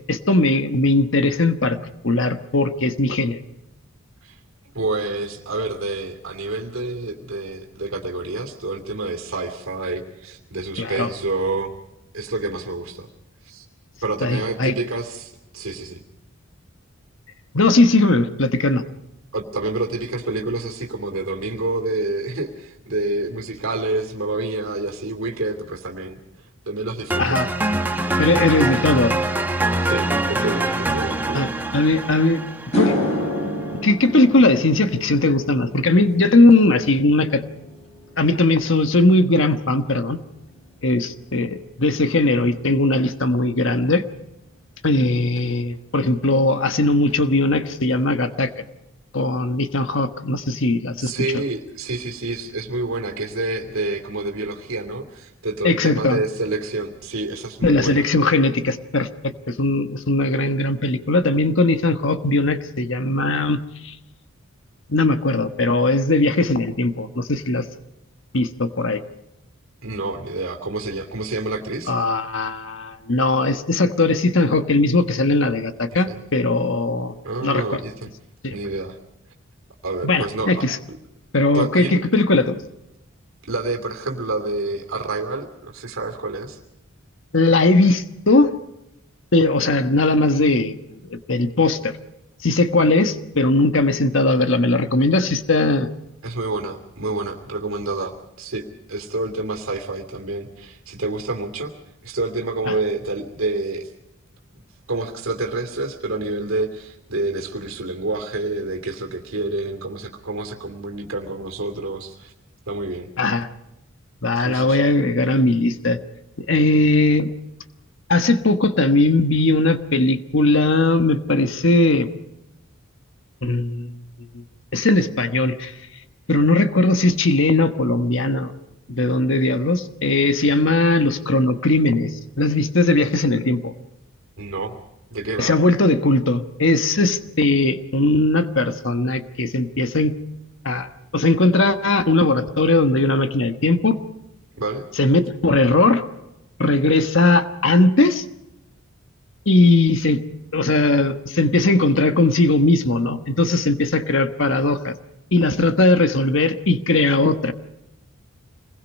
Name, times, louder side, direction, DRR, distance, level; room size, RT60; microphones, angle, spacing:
voice 1, 0.1-1.8 2.0-3.4 10.8-11.1 14.2-14.7 17.5-18.8 27.2-27.5 28.2-29.1 31.3-31.5 31.7-32.4 32.8-33.0 33.8-37.4 38.2-40.2 40.8-44.0 44.8-48.5 49.1-51.1 55.6-56.2 57.6-63.9 64.9-67.6 68.3-69.0 71.9-77.1 77.4-77.8 78.4-78.6 80.0-80.8 81.3-82.6 87.3-88.5 89.3-90.7 91.1-91.9 92.4-95.9 113.2-113.5 114.2-116.0 116.5-117.3 118.1-122.1 123.4-124.0 124.3-124.4 124.7-125.7 126.3-128.5 128.9-132.1 132.4-133.7 135.4-140.1 140.6-144.0 145.0-146.0 146.6-148.2 149.5-150.2 150.5-154.9 155.3-157.5, left 2 dB, 60° left, 9 dB, 1.3 m, -19 dB
voice 2, 4.7-11.7 12.1-13.1 13.4-13.7 14.0-16.0 19.3-26.2 26.7-27.4 29.8-31.5 51.0-58.0 69.8-72.0 75.9-76.2 77.2-78.1 78.5-79.0 79.8-80.7 81.5-82.0 83.4-86.6 96.2-101.7 102.0-103.9 104.9-112.3 112.7-113.1 114.3-114.8 134.4-134.7 135.1-135.5 144.6-144.8, right 2 dB, 75° right, 4 dB, 2.8 m, -28 dB
sound 1, 27.1-33.2, right 1 dB, 10° right, 1.2 m, -24 dB
sound 2, 32.5-41.0 41.3-41.8 45.4-45.5 47.1-47.2 47.5-47.6 47.9-48.4, equal, 30° left, 3.9 m, -31 dB
26.5 x 21.0 x 5.4 m, 0.92 s
head